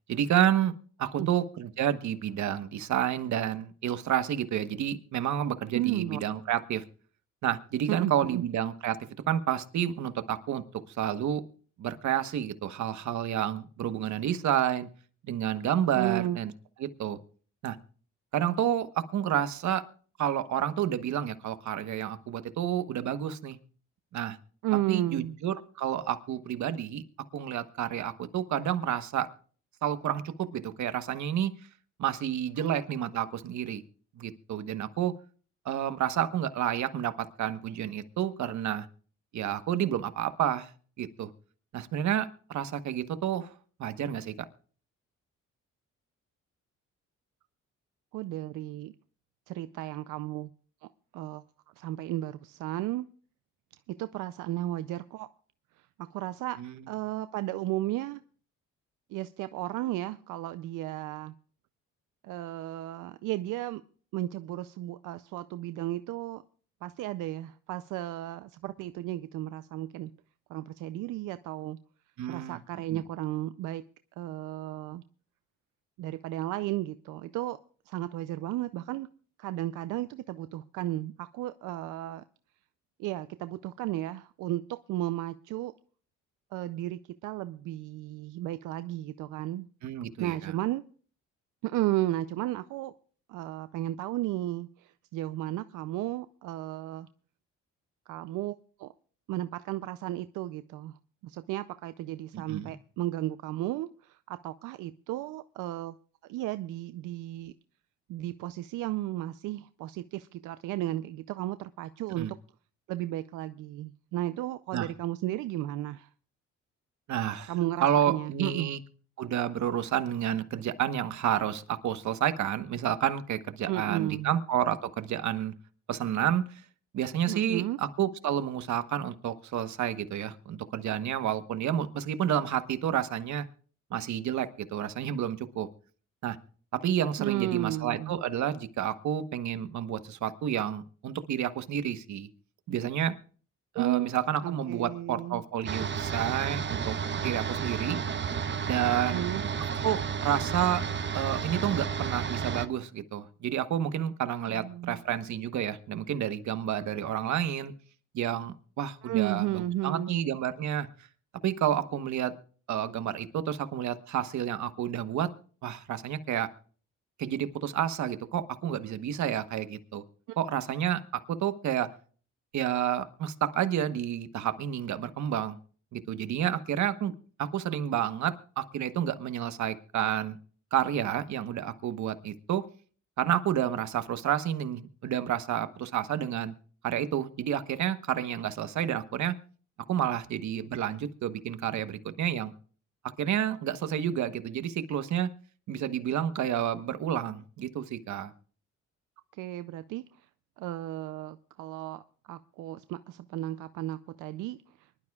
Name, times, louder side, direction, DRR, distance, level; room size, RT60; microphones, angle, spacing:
voice 1, 0.1-0.7 1.0-6.8 7.4-9.0 9.3-10.6 11.0-11.4 11.8-14.9 15.2-16.5 16.8-17.2 17.6-17.8 18.3-19.8 20.2-23.6 24.1-24.4 24.9-27.0 27.3-29.3 29.8-31.5 32.0-33.8 34.2-35.1 35.6-38.9 39.3-40.7 41.0-41.3 41.7-43.5 43.8-44.3 56.6-56.8 72.2-72.6 72.9-73.0 89.8-90.5 102.3-102.7 112.2-112.3 114.7-114.9 117.1-117.5 117.8-118.8 119.2-125.5 125.9-126.4 126.9-133.5 133.9-135.7 136.2-136.4 136.7-142.3 142.7-143.1 143.8-147.0 147.2-148.0 148.6-149.3 149.8-150.8 151.1-157.7 158.1-160.9 161.4-162.3 162.7-165.3 165.6-166.5 167.2-170.0 170.4-171.0 171.3-171.9 172.5-175.6 175.9-177.1 177.4-180.4 180.7-182.6 183.2-186.5 186.8-189.3 189.9-192.5 193.2-195.3 195.7-198.3, right 10 dB, 70° right, 11 dB, 1.2 m, -30 dB
voice 2, 5.7-6.2 7.9-8.4 15.9-16.4 24.6-25.4 32.6-32.7 48.1-48.9 49.5-50.5 51.1-51.4 51.8-53.1 54.0-55.3 55.8-56.6 56.9-58.2 59.1-61.3 62.2-63.8 64.1-66.4 66.8-70.1 70.5-71.8 72.3-73.8 74.2-75.0 76.0-77.6 77.9-79.1 79.4-82.2 83.0-85.7 86.5-89.7 90.2-90.8 91.6-92.9 93.3-97.1 98.1-98.9 99.3-101.0 101.2-105.9 106.3-107.5 108.1-112.4 112.9-116.1 117.5-118.7 123.7-124.4 127.3-127.8 137.2-138.2 143.7-144.1 144.4-145.4 148.9-149.5 154.5-155.0 159.0-160.2 199.3-200.3 200.6-202.0 202.3-204.9, right 15 dB, 90° right, 13 dB, 0.5 m, -34 dB
sound 1, 145.7-152.7, right 7 dB, 40° right, 0.9 m, -32 dB
24.0 x 12.0 x 2.4 m, 0.42 s
cardioid pair, 90°, 30 cm